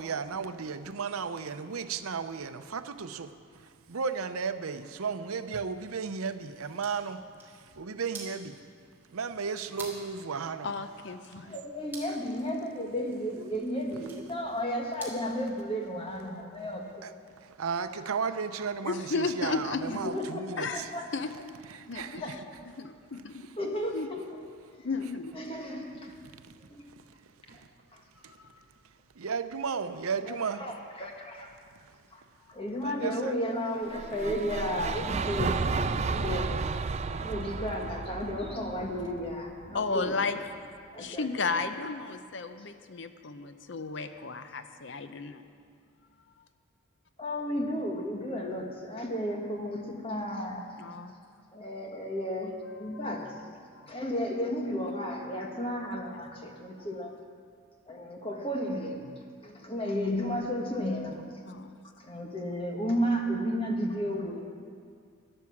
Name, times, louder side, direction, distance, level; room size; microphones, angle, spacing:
voice 1, 0.0-8.6 9.1-10.7 17.0-17.1 17.4-20.9 21.7-22.4 26.2-26.6 27.0-27.1 27.5-27.7 28.2-28.4 29.2-30.8 31.8-32.0 32.8-33.3 36.0-36.7, right 5 dB, 90° right, 0.6 m, -35 dB
sound 1, 6.5-15.4, right 3 dB, 10° right, 2.2 m, -50 dB
voice 2, 10.6-11.6 18.8-20.0 20.6-20.8 21.1-21.5 21.8-22.4 22.8-23.5 23.9-24.1 24.8-25.4 26.0-26.1 28.2-28.6 39.7-40.4 41.0-45.4 46.4-46.5 50.8-51.1 53.7-53.9 61.5-61.8, left 4 dB, 55° left, 0.6 m, -34 dB
voice 3, 11.4-17.0 19.8-21.1 22.0-22.4 23.6-24.4 25.3-26.0 26.7-26.8 30.3-31.5 32.1-32.2 32.5-36.5 37.1-40.2 40.9-41.5 47.2-50.8 51.5-53.4 53.9-57.1 57.9-61.5 62.0-64.4, equal, 25° left, 1.4 m, -33 dB
sound 2, 33.9-40.0, right 4 dB, 30° right, 0.3 m, -33 dB
12.0 x 11.0 x 7.1 m
head